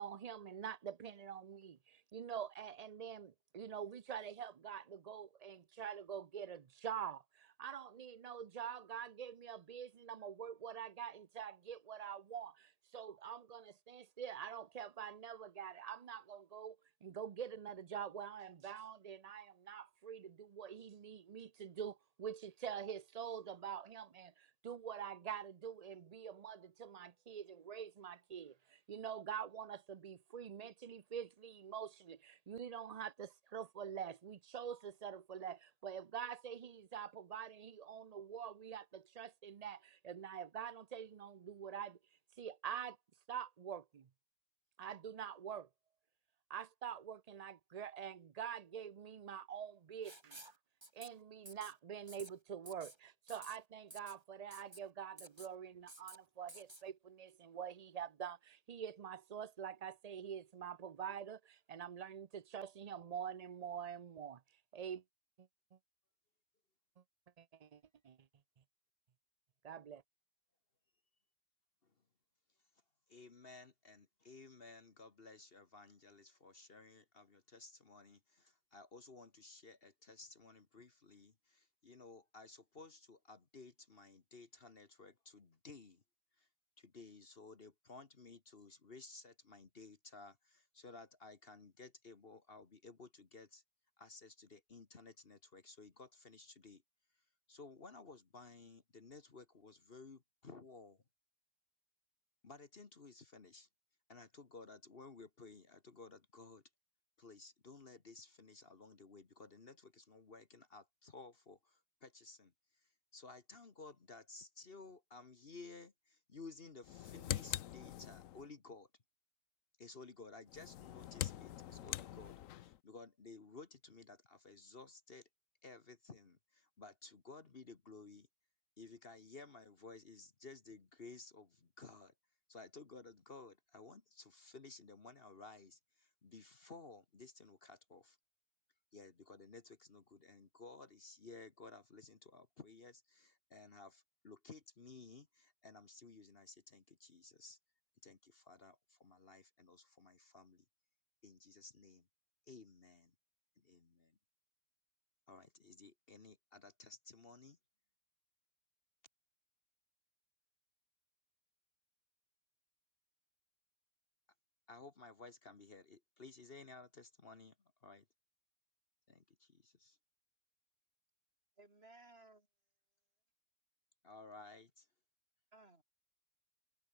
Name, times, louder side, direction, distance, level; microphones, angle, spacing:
voice 1, 0.0-42.0 42.4-43.0 43.3-44.1 44.8-45.7 46.5-50.5 50.9-64.4 64.7-65.0 65.4-65.5 67.4-68.2 69.6-70.0, right 8 dB, 80° right, 0.3 m, -46 dB
Writing, 50.0-50.6 50.8-51.1 51.4-51.7 52.1-52.3 52.7-53.0 53.3-53.6 53.9-54.2 54.5-54.8 55.2-55.5 55.9-56.2 56.5-56.8, right 1 dB, 15° right, 3.4 m, -54 dB
voice 2, 73.1-86.0 86.3-86.5 86.8-93.6 94.0-96.8 97.1-101.0 102.4-103.7 104.1-106.6 107.2-118.9 119.8-125.3 125.6-128.3 128.8-132.1 132.5-138.2 138.9-147.6 148.0-150.6 151.2-152.1 152.5-153.1 153.6-154.2 155.3-157.6 164.7-168.1 169.1-170.0 174.0-174.9, left 3 dB, 40° left, 1.6 m, -56 dB
sound 1, 116.8-118.5 120.5-122.8, left 12 dB, 65° left, 1.0 m, -43 dB
voice 3, 171.6-172.5 175.5-175.8, right 2 dB, 40° right, 3.8 m, -60 dB
omnidirectional pair, 1.6 m